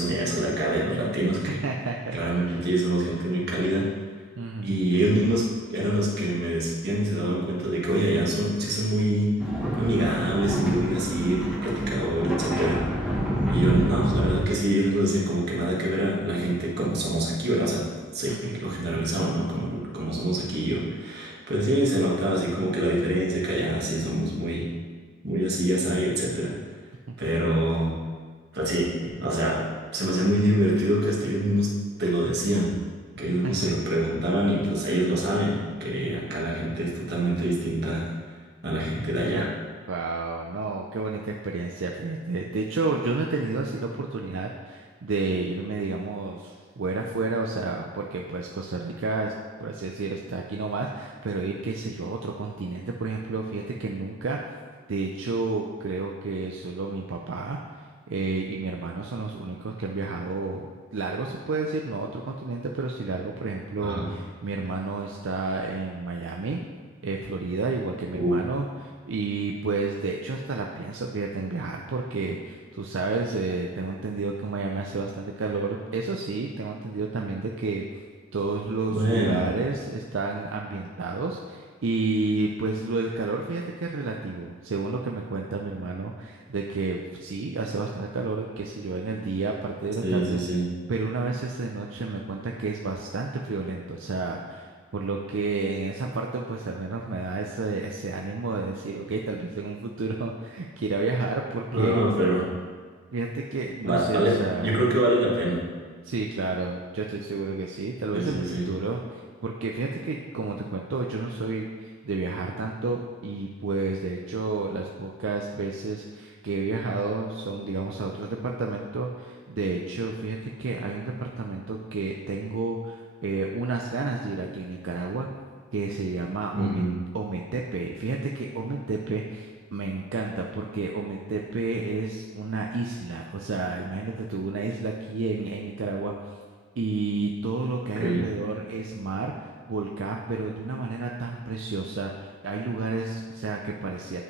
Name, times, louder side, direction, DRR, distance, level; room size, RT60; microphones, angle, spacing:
voice 1, 0.0-1.6 2.1-3.9 4.6-9.3 9.8-12.8 13.5-17.9 18.1-24.7 25.2-26.6 27.2-28.0 28.5-28.9 29.1-29.7 29.9-31.7 32.0-32.9 33.2-38.1 38.6-39.5 63.8-64.1 68.2-68.4 78.9-79.5 90.0-90.6 101.7-102.5 103.8-105.6 108.1-108.7 126.5-126.9 138.0-138.3, right 1 dB, 55° right, -4 dB, 1.6 m, -25 dB
voice 2, 1.6-2.6 4.4-4.8 18.3-18.6 33.4-33.7 39.9-49.3 49.6-54.4 54.9-60.7 60.9-66.6 67.0-78.0 78.3-90.4 90.9-102.0 103.1-104.8 106.0-125.3 125.7-126.8 127.1-136.4 136.8-144.2, right 3 dB, 80° right, 1 dB, 0.5 m, -31 dB
sound 1, 9.4-14.4, equal, 5° right, 1.2 m, -27 dB
9.5 x 5.4 x 3.2 m, 1.6 s
head